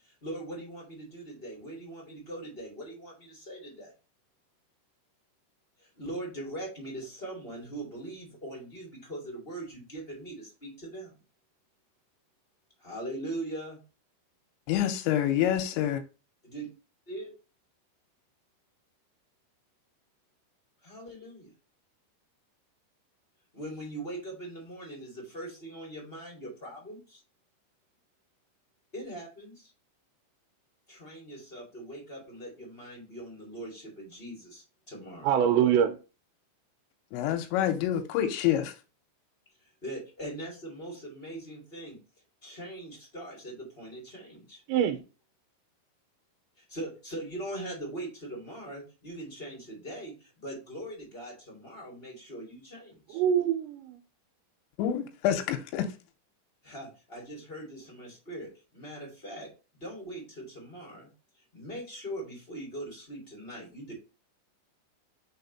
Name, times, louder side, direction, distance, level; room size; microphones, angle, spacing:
voice 1, 0.0-3.9 5.8-11.2 12.8-13.8 16.5-16.7 17.1-17.3 20.9-21.5 23.5-27.2 28.9-29.7 30.9-35.3 39.6-42.0 42.4-44.6 46.6-53.2 56.6-63.9, right 1 dB, 35° left, 0.9 m, -41 dB
voice 2, 14.7-16.0 37.1-38.8 54.8-55.9, left 11 dB, 90° left, 3.1 m, -27 dB
voice 3, 35.2-36.0 44.7-45.0 53.1-54.0, right 9 dB, 85° right, 2.9 m, -24 dB
6.1 x 4.2 x 4.1 m
omnidirectional pair, 5.3 m